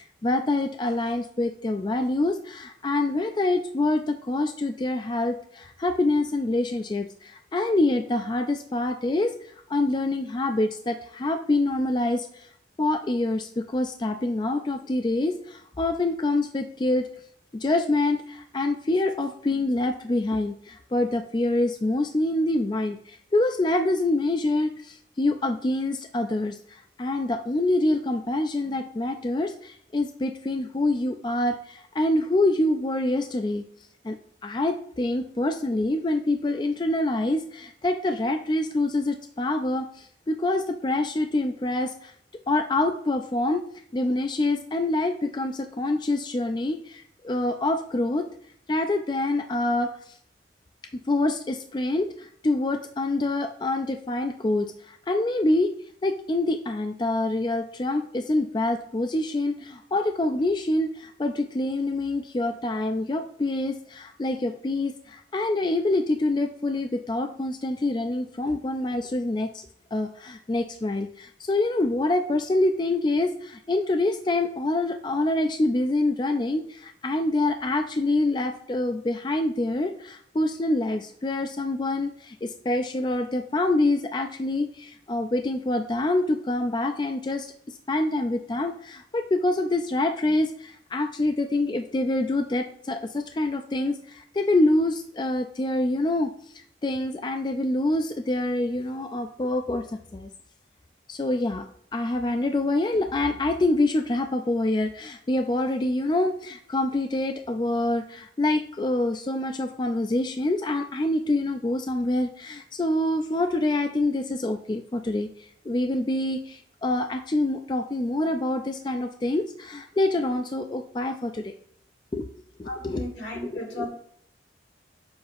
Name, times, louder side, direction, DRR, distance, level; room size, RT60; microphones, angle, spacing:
voice 1, 0.0-12.5 12.8-17.1 17.5-33.6 34.0-34.2 34.4-42.1 42.5-43.6 43.9-48.3 48.7-50.2 51.1-55.7 56.0-69.6 69.9-96.3 96.8-99.8 100.1-100.3 101.1-121.5 122.1-122.3 122.6-123.0 123.3-123.9, left 2 dB, 25° left, 6 dB, 0.3 m, -26 dB
voice 2, 122.7-123.9, left 1 dB, 80° left, 0 dB, 2.0 m, -34 dB
6.9 x 2.8 x 5.0 m, 0.63 s
head